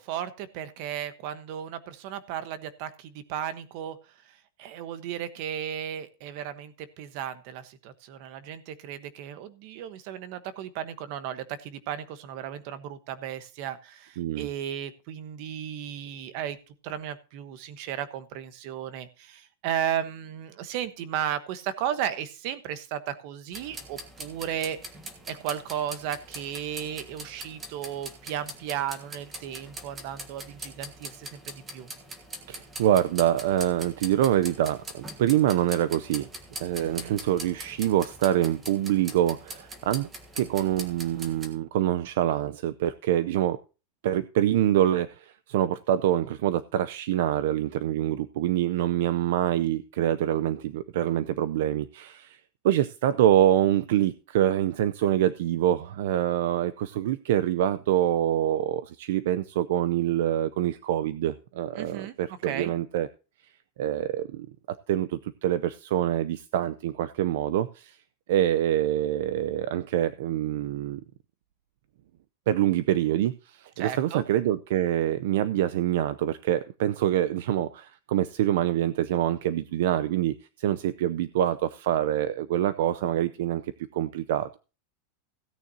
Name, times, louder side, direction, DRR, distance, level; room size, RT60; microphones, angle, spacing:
voice 1, 0.0-4.0 4.3-24.8 25.3-31.9 36.8-37.2 61.8-62.1 62.4-62.7 73.8-74.2, right 10 dB, 40° right, 12 dB, 1.1 m, -35 dB
voice 2, 14.2-14.5 32.5-36.3 36.6-40.1 40.4-43.6 44.0-52.4 52.6-63.1 63.8-68.0 68.3-71.0 72.5-84.6, right 12 dB, 60° right, 15 dB, 0.6 m, -25 dB
sound 1, 23.5-41.5, right 2 dB, 15° right, 1.5 m, -42 dB
16.5 x 9.2 x 2.8 m, 0.32 s
supercardioid pair, 175°, 0 cm